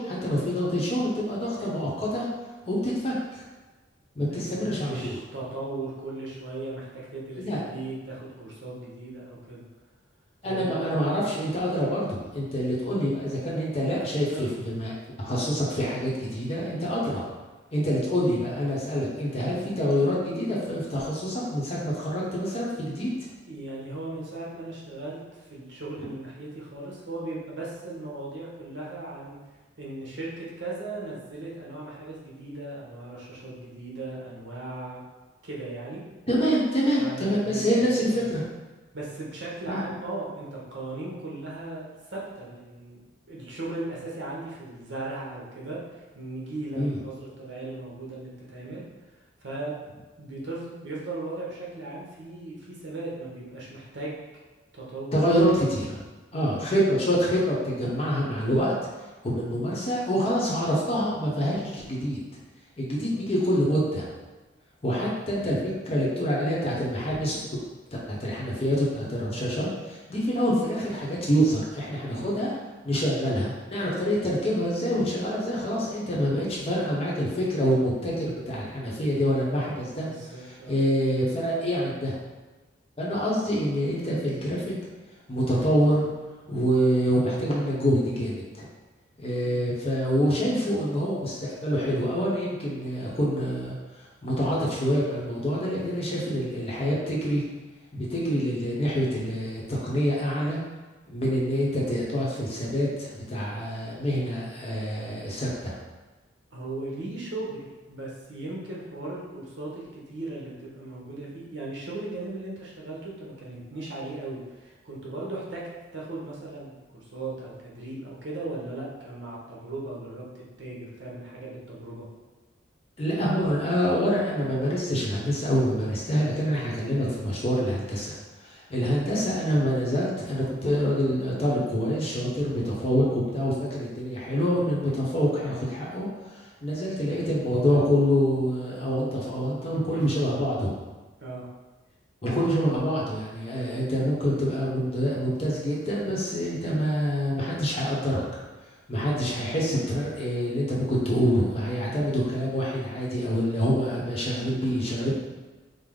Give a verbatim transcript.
حتى لو في ضغط الشغل بتبقى ضغطه مؤقته وبتتفك ما بتستمرش على طول. تطور كل شويه محتاج تدرس جديد تاخد كورسات جديده او كده. انا ما انا ما اعرفش انت ادرى برضه، انت اللي تقول لي اذا كان انت لا شايف بما تخصصك في حاجات جديده انت ادرى. انت اللي تقول لي بقى، انا اسالك انت هل في تغيرات جديده في تخصصك من ساعه ما اتخرجت مثلا في جديد؟ يعني هو من ساعه ما انا اشتغلت في الشغل من ناحيتي خالص هو بيبقى بس المواضيع كلها عن ان شركه كذا نزلت انواع محابس جديده، انواع رشاشات جديده، انواع كده يعني. تمام تمام تمام بس هي نفس الفكره. بس بشكل عام اه انت القوانين كلها ثابته. الشغل الاساسي عندي في الزرع وكده النجيله والمناظر الطبيعيه اللي موجوده اللي بتتعمل، فبيفضل الوضع بشكل عام في في ثبات، ما بيبقاش محتاج تطور تغيرات كتير. اه خبره شويه خبره بتجمعها مع الوقت وبالممارسه وخلاص عرفتها ما فيهاش جديد. الجديد بيجي كل مده. وحتى انت الفكره اللي بتقول عليها بتاعت المحابس بتاعت الحنفيات وبتاعت الرشاشات دي في الاول وفي الاخر حاجات يوزر احنا هناخدها نشغلها، نعرف طريقه تركيبها ازاي ونشغلها ازاي. خلاص انت ما بقتش فارقه معاك الفكره والمبتكر بتاع الحنفيه دي ولا المحبس ده إيه فرق ايه عن ده. فانا قصدي ان انت في الجرافيك متطور ومحتاج منك جهد جامد إيه وشايفه ان هو مستقبله حلو. او انا يمكن اكون متعاطف شويه مع الموضوع ده لان انا شايف ان الحياه بتجري بتجري ناحيه التقنيه اعلى من ان انت تقعد في الثبات بتاع مهنه ثابته. هو ليه شغل بس يمكن حوار الكورسات الكتيره اللي بتبقى موجوده فيه، يعني الشغل الجانبي اللي انت اشتغلته انت ما كلمتنيش عليه قوي، كنت برضه احتاجت تاخد مثلا كورسات او تدريب او كده ولا لا كان مع التجربه وجربت التاجر تعمل حاجه بالتجربه؟ لا هو اولا انا ما مارستش الهندسه اول ما مارستها، لكن انا هكلمك في مشوار الهندسه. الهندسه انا لما نزلت انا كنت راجل طالب كويس شاطر بتفوق وبتاع وفاكر الدنيا حلوه وان المتفوق هياخد حقه. نزلت لقيت الموضوع كله اونطه في اونطه وكله شبه بعضه. اه وكله شبه بعضه، يعني انت ممكن تبقى ممتاز جدا بس انت ما ما حدش هيقدرك، ما حدش هيحس بفرق اللي انت ممكن تقوله، هيعتمدوا كلام واحد عادي او اللي هم شغالين بيه شغالين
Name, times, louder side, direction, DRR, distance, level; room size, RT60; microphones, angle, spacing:
voice 1, 0.0-2.3 2.7-3.4 4.1-5.2 7.4-7.6 10.4-14.9 15.2-17.2 17.7-23.1 36.3-38.4 39.7-39.8 46.8-47.0 55.1-55.9 56.3-58.7 59.2-62.2 62.8-64.1 64.8-67.4 68.1-72.5 72.8-80.1 80.4-82.2 83.0-84.7 85.3-86.1 86.5-88.7 89.2-93.7 94.2-97.4 97.9-100.6 101.1-105.7 123.0-128.2 128.4-136.1 136.3-140.7 142.2-148.2 148.9-155.1, equal, 30° left, -5 dB, 0.8 m, -26 dB
voice 2, 4.2-9.6 10.4-10.8 11.1-11.3 14.3-14.5 23.5-29.4 29.8-35.0 35.4-36.0 37.0-38.4 38.9-43.0 43.3-48.8 49.1-49.8 50.2-54.2 54.7-55.2 56.3-56.5 62.8-63.2 72.1-72.3 80.0-80.8 89.4-89.7 98.4-98.5 106.5-107.6 107.9-115.6 115.9-122.1 127.1-127.2 139.9-140.0 141.2-141.4 154.7-155.1, right 2 dB, 65° right, -4 dB, 1.0 m, -37 dB
5.1 x 2.1 x 3.7 m, 1.2 s
head